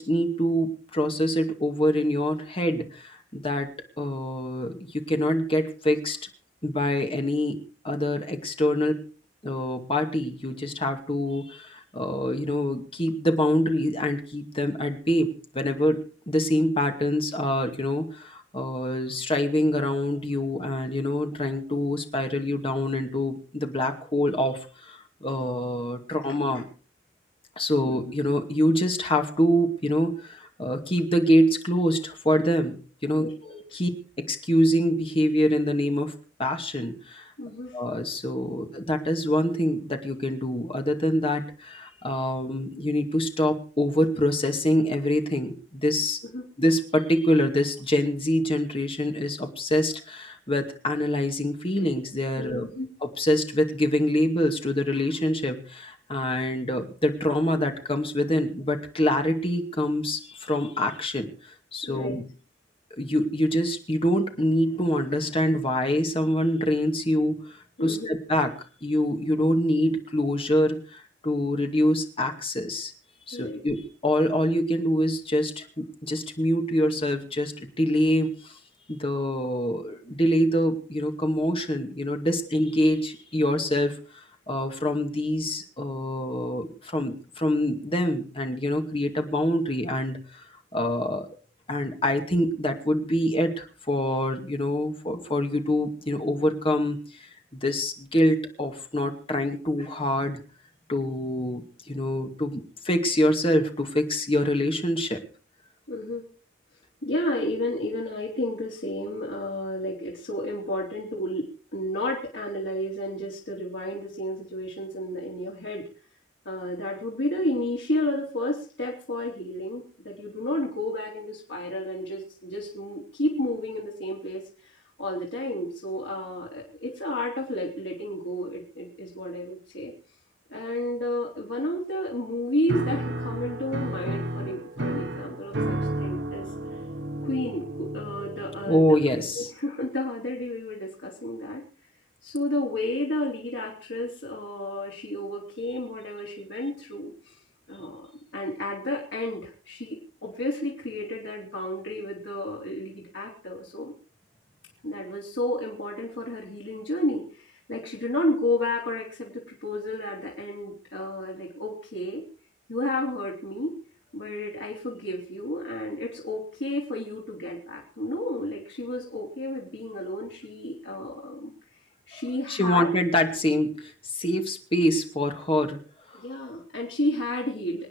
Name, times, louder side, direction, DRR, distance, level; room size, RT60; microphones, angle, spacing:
voice 1, 0.0-3.7 4.0-6.2 6.6-7.6 7.8-9.0 9.4-26.7 27.6-32.8 33.0-33.3 33.7-33.9 34.2-36.1 36.4-37.3 37.7-46.2 46.6-52.7 53.0-61.3 61.7-62.2 63.0-68.5 68.8-72.9 73.3-78.5 78.9-83.9 84.5-90.4 90.7-91.3 91.7-97.3 97.5-100.4 100.9-105.2 138.7-139.5 172.5-175.8 176.1-176.2, left 1 dB, 30° left, 5 dB, 2.3 m, -25 dB
voice 2, 33.2-33.8 37.4-37.8 46.2-46.4 52.4-52.9 61.8-62.2 67.8-68.2 73.3-73.6 82.3-82.4 105.9-106.2 107.0-115.8 116.5-129.9 130.5-136.8 137.2-138.9 139.3-141.6 142.2-147.4 147.7-148.1 148.3-153.9 154.8-162.2 162.7-163.7 164.1-171.5 172.1-172.9 176.1-177.9, left 1 dB, 80° left, -2 dB, 4.0 m, -31 dB
Piano, 132.7-139.5, right 1 dB, 70° right, 1.2 m, -32 dB
26.5 x 9.6 x 4.7 m, 0.38 s
head